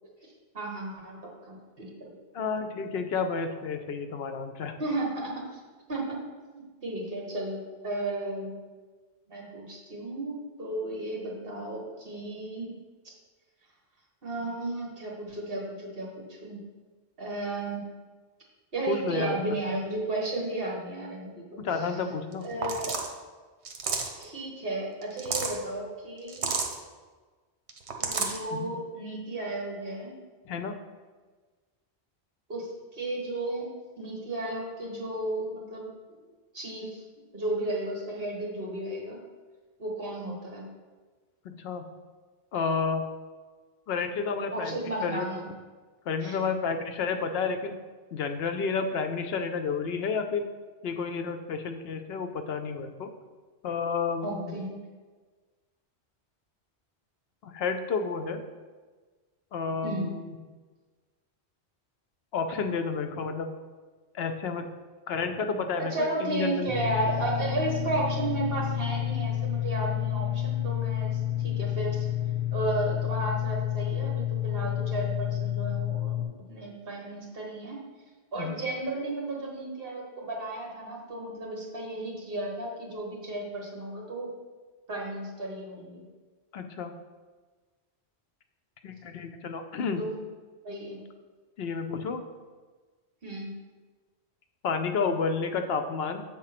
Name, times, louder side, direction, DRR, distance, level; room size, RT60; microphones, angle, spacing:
voice 1, 0.5-2.2 4.8-5.6 5.9-6.3 6.5-8.5 9.3-12.8 13.0-13.1 14.2-16.6 17.2-17.8 18.7-21.6 22.4-23.0 24.2-26.5 28.0-30.1 32.5-35.9 36.5-37.0 37.3-39.2 39.8-40.6 44.5-45.4 46.2-46.4 54.2-54.8 59.8-60.1 65.8-72.1 72.5-77.8 78.3-84.3 84.9-86.0 90.0-90.2 90.6-91.0 93.2-93.5, right 2 dB, 55° right, -1 dB, 1.6 m, -34 dB
voice 2, 2.3-4.8 18.9-19.4 21.6-22.5 28.5-28.7 30.5-30.8 41.4-41.9 42.5-43.1 43.9-45.3 46.1-47.8 48.1-50.5 50.8-53.1 53.6-54.6 57.4-58.4 59.5-60.4 62.3-63.5 64.1-64.7 65.1-66.7 78.4-78.6 86.5-87.0 88.8-90.1 91.6-92.2 94.6-96.2, left 5 dB, 70° left, 7 dB, 0.8 m, -31 dB
sound 1, 22.3-22.4 22.6-23.1 23.6-24.2 25.0-25.6 26.3-26.7 27.7-28.4, right 5 dB, 80° right, 1.1 m, -30 dB
sound 2, 66.7-76.2, left 11 dB, 15° right, 0.9 m, -30 dB
7.7 x 3.6 x 5.8 m, 1.4 s
omnidirectional pair, 1.1 m